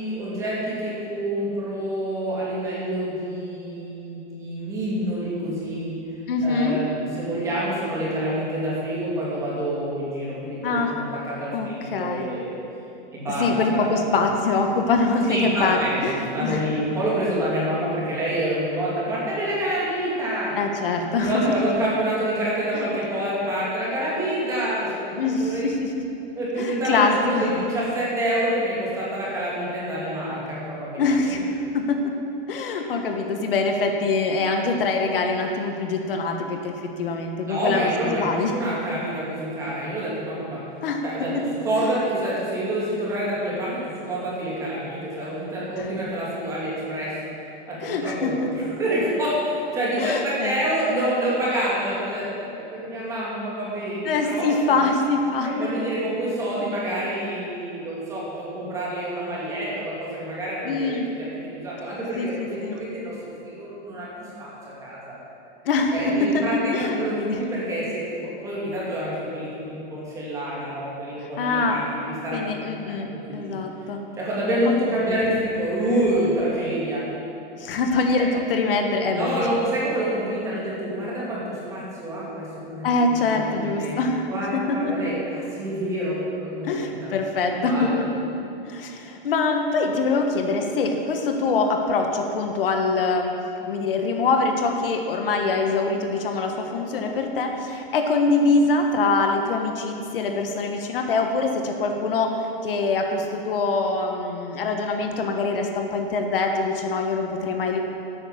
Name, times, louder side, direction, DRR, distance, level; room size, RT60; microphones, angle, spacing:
voice 1, 0.0-6.0 6.4-12.5 13.1-13.9 15.3-16.0 16.3-20.5 21.1-25.7 26.4-31.4 32.7-32.8 37.4-40.6 41.0-41.3 41.6-47.1 47.7-54.6 55.4-63.1 63.4-64.5 64.8-65.2 65.9-72.4 73.0-73.5 74.1-77.0 78.2-78.3 79.1-83.9 84.3-86.9 87.5-87.9, right 1 dB, 10° right, -7 dB, 2.5 m, -27 dB
voice 2, 6.3-6.8 10.6-10.9 11.5-12.3 13.4-16.7 20.5-21.6 22.7-22.9 25.2-25.9 26.6-27.6 30.9-32.1 32.5-38.7 40.8-41.0 45.8-45.9 47.8-48.5 50.0-50.6 54.0-55.7 60.6-61.1 62.2-62.8 65.6-67.4 71.2-71.8 72.3-73.1 73.3-74.0 75.1-75.4 77.6-79.5 82.8-84.9 86.6-87.9 88.6-93.3 93.7-102.4 102.6-107.8, left 3 dB, 70° left, 4 dB, 1.4 m, -24 dB
11.5 x 8.9 x 7.2 m, 2.7 s
supercardioid pair, 175°, 29 cm